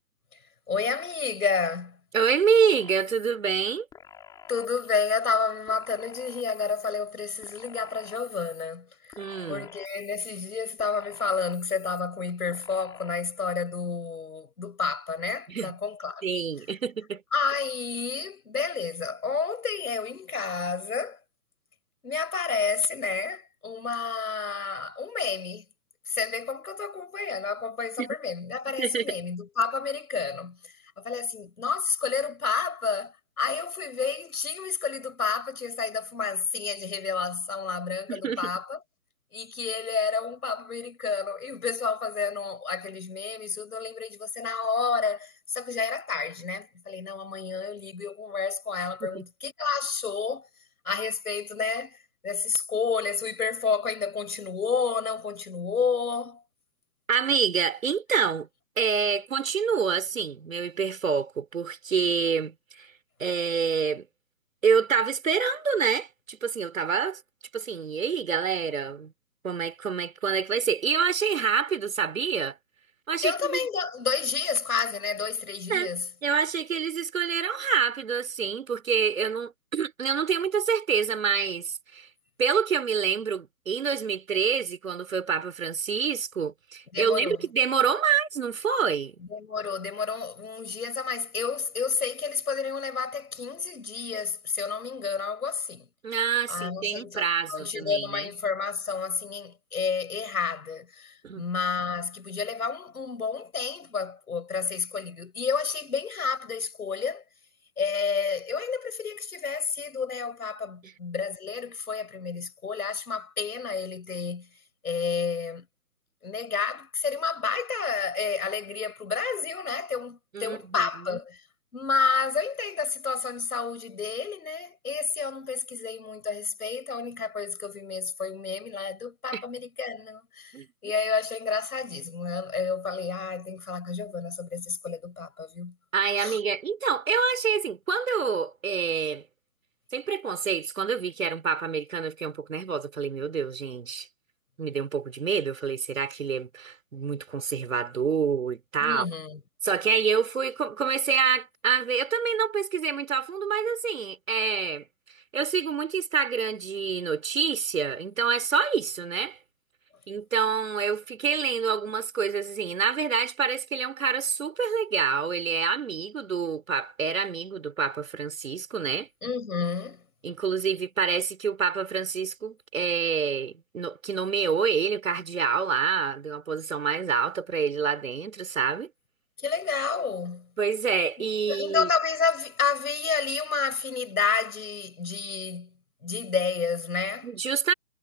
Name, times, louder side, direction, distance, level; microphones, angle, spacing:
voice 1, 0.7-2.0 4.5-9.2 9.5-16.3 17.3-21.2 22.0-25.6 26.1-38.8 39.3-50.5 50.8-52.0 52.2-56.4 73.2-76.1 86.9-87.5 89.2-95.9 96.5-107.2 107.8-114.5 114.8-115.7 116.2-121.4 121.7-135.8 136.2-136.4 148.8-149.4 169.2-170.0 179.4-180.5 181.5-185.7 186.0-187.3, left 5 dB, 60° left, 5.7 m, -30 dB
voice 2, 2.1-3.9 9.2-9.7 15.5-15.7 16.2-17.2 28.0-28.1 28.8-29.1 38.1-38.5 49.0-49.2 57.1-58.5 58.8-62.9 63.2-64.1 64.6-67.2 67.5-69.1 69.4-72.6 73.1-73.6 75.7-75.9 76.2-82.1 82.4-89.1 96.0-98.3 101.2-101.4 120.3-120.9 129.3-129.4 130.5-130.7 135.9-139.2 139.9-144.1 144.6-149.1 149.6-154.9 155.3-159.4 160.1-169.1 170.2-178.9 180.6-181.9 187.2-187.7, right 6 dB, 50° right, 3.4 m, -27 dB
sound 1, 2.7-3.3 3.9-5.1 5.7-6.9 7.4-8.6 9.1-10.3 10.8-12.0 12.5-13.1, left 8 dB, 10° left, 4.6 m, -50 dB
figure-of-eight pair, 145°, 50 cm